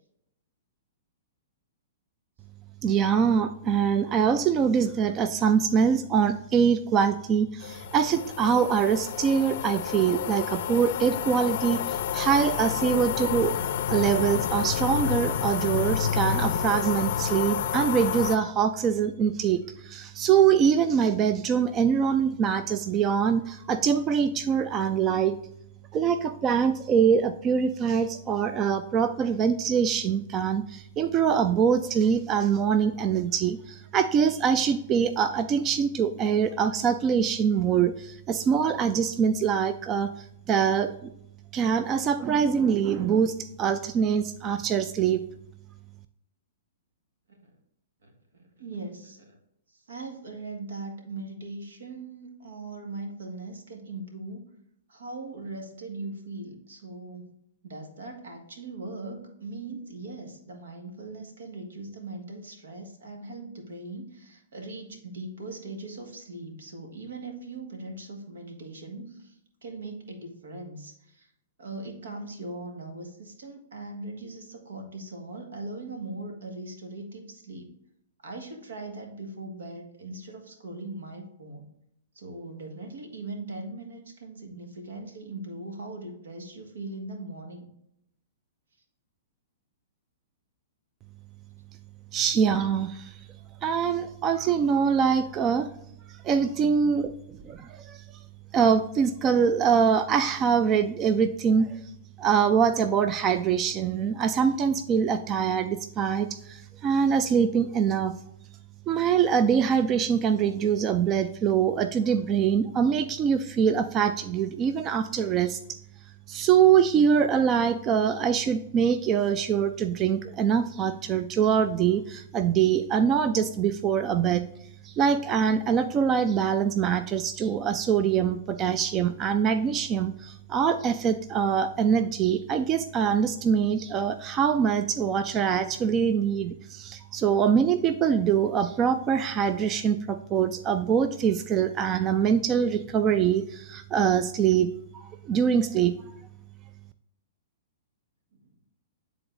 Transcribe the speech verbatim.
Yeah, and I also noticed that uh, some smells on air quality affect how arrested I feel. Like a poor air quality, high uh, C O two levels or stronger odors can uh, fragment sleep and reduce the oxygen intake. So even my bedroom environment matters beyond a temperature and light. Like a plant's air, a purifies or a proper ventilation can improve a both sleep and morning energy. I guess I should pay uh, attention to air uh, circulation more. A small adjustments like uh, the can uh, surprisingly boost alternates after sleep. Yes. I've read that meditation or mindfulness can improve how rested you feel. So, does that actually work? Means yes, the mindfulness can reduce the mental stress and help the brain reach deeper stages of sleep. So, even a few minutes of meditation can make a difference. Uh, it calms your nervous system and reduces the cortisol, allowing a more restorative sleep. I should try that before bed instead of scrolling my phone. So, definitely, even ten minutes can significantly improve how refreshed you feel in the morning. Yeah, and also you know like uh, everything uh, physical uh, I have read everything uh, what's about hydration. I sometimes feel uh, tired despite and uh, sleeping enough. Mild uh, dehydration can reduce a blood flow uh, to the brain or making you feel uh, fatigued even after rest. So here uh, like uh, I should make uh, sure to drink enough water throughout the a day and not just before a bed. Like an electrolyte balance matters too. A sodium, potassium, and magnesium all affect uh, energy. I guess I underestimate uh, how much water I actually need. So uh, many people do a proper hydration promotes a both physical and a mental recovery uh, sleep during sleep.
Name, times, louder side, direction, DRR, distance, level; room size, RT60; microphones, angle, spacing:
voice 1, 2.8-13.5 13.9-25.4 25.9-40.1 40.5-41.1 41.5-45.2 92.1-93.1 93.6-95.7 96.2-98.0 98.5-101.7 102.2-108.2 108.9-115.6 116.3-124.5 124.8-146.0, right 7 dB, 30° right, 10 dB, 0.3 m, -24 dB
sound 1, 7.6-18.4, left 9 dB, 60° left, 0.4 m, -29 dB
voice 2, 48.0-49.4 49.7-54.5 54.9-57.3 57.6-71.3 71.6-77.7 78.2-81.7 82.1-87.7 148.3-148.5, right 2 dB, 85° right, 3 dB, 1.6 m, -40 dB
9.6 x 3.9 x 2.5 m, 0.76 s
hypercardioid pair, 130°, 0 cm